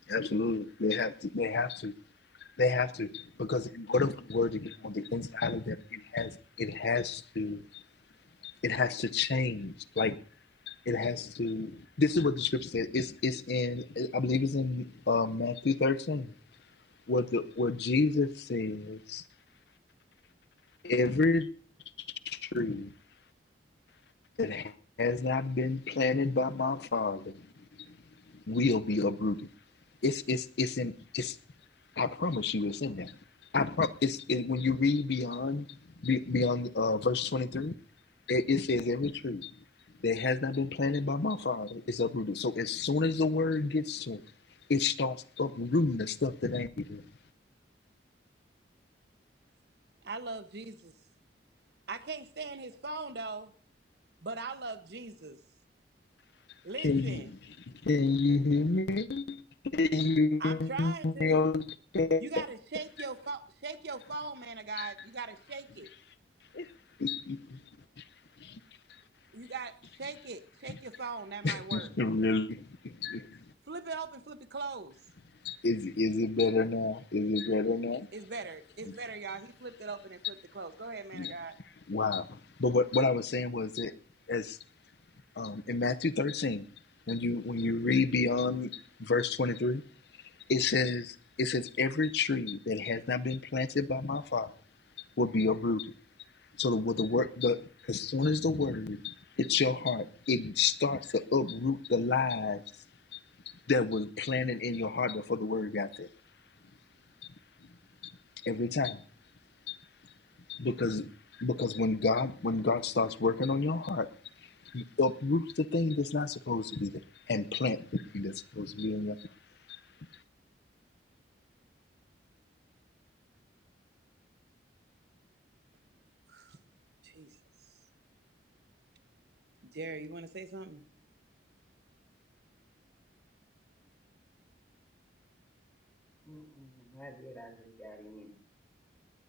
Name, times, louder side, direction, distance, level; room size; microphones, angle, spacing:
voice 1, 0.1-1.9 2.6-7.8 8.4-10.2 10.7-16.3 17.1-19.2 20.8-21.5 22.3-22.9 24.4-27.5 27.8-28.0 28.3-29.5 30.0-31.4 32.0-33.2 33.5-35.7 36.0-37.7 38.3-39.5 40.0-44.2 44.7-47.0 56.8-57.2 57.8-59.4 59.7-61.6 61.9-62.2 64.8-64.9 66.5-66.7 67.0-67.6 68.0-68.1 68.4-68.6 71.4-73.4 75.4-78.1 81.1-81.3 81.9-83.9 84.3-84.6 85.4-86.6 87.1-89.8 90.5-94.5 95.2-95.9 96.6-102.6 103.1-103.2 103.7-106.1 108.0-108.1 108.4-109.0 109.7-109.8 110.5-111.1 111.4-114.1 114.7-116.9 117.3-119.3 119.7-119.8, left 3 dB, 65° left, 0.7 m, -30 dB
voice 2, 50.0-50.9 51.9-53.5 54.2-55.4 56.6-57.3 60.4-61.5 62.2-65.9 69.3-71.9 73.7-75.0 78.1-81.6 126.3-126.6 127.0-127.4 129.6-130.8, right 4 dB, 65° right, 1.0 m, -40 dB
voice 3, 136.2-138.3, equal, 10° left, 3.6 m, -50 dB
20.5 x 18.0 x 2.7 m
head